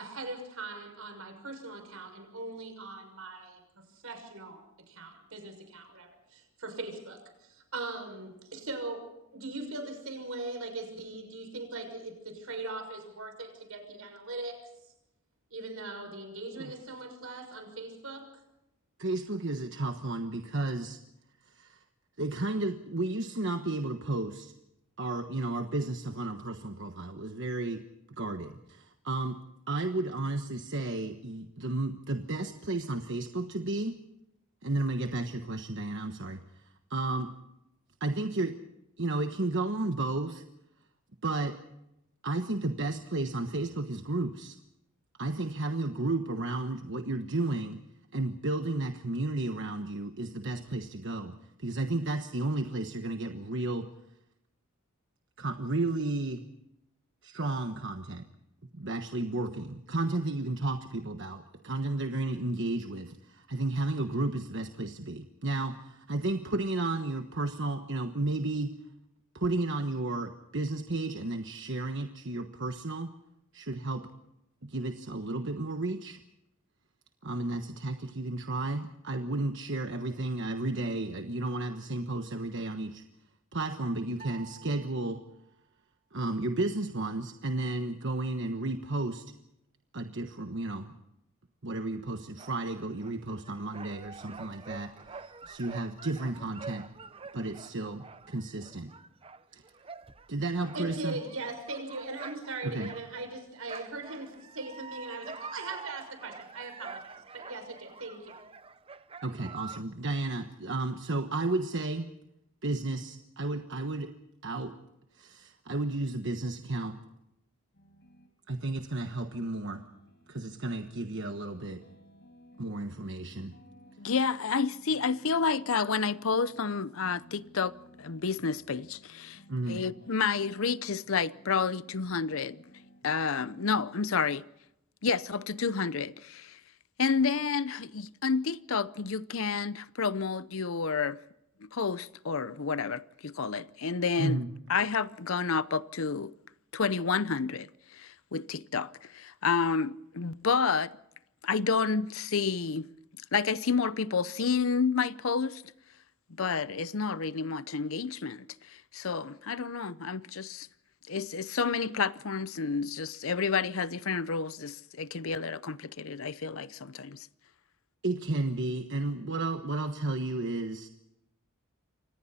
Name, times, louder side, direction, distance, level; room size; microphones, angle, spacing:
voice 1, 0.0-3.6 3.9-14.6 15.5-18.4 100.7-108.4, right 2 dB, 80° right, 6.4 m, -40 dB
voice 2, 19.0-21.0 21.5-21.8 22.2-24.5 25.0-29.4 29.7-34.0 34.6-37.3 38.0-38.6 39.0-40.4 41.2-41.6 42.2-44.6 45.2-47.8 48.1-53.9 55.4-56.4 57.2-58.3 58.7-68.7 69.3-73.1 73.5-74.1 74.6-76.2 77.2-83.0 83.5-85.2 86.1-89.2 89.9-90.9 91.6-96.9 97.3-98.9 99.5-99.6 100.3-101.2 102.6-102.9 109.2-112.0 112.6-114.1 114.4-114.7 115.1-117.0 118.5-119.8 120.3-121.8 122.6-123.5 129.5-129.8 144.2-144.5 168.0-170.9, right 2 dB, 55° right, 1.3 m, -33 dB
sound 1, 84.1-85.6, right 7 dB, 40° right, 2.8 m, -51 dB
sound 2, 92.4-103.4 103.7-109.8, right 4 dB, 25° right, 0.7 m, -47 dB
sound 3, 117.7-118.3 118.8-133.7, equal, 55° left, 4.9 m, -57 dB
voice 3, 124.0-127.7 128.0-129.4 129.7-132.6 133.0-134.4 135.0-136.6 137.0-141.2 141.6-144.4 144.7-146.3 146.7-150.9 151.4-152.9 153.3-155.6 156.4-160.7 161.1-167.3, left 5 dB, 70° left, 0.7 m, -30 dB
28.5 x 25.5 x 4.3 m
head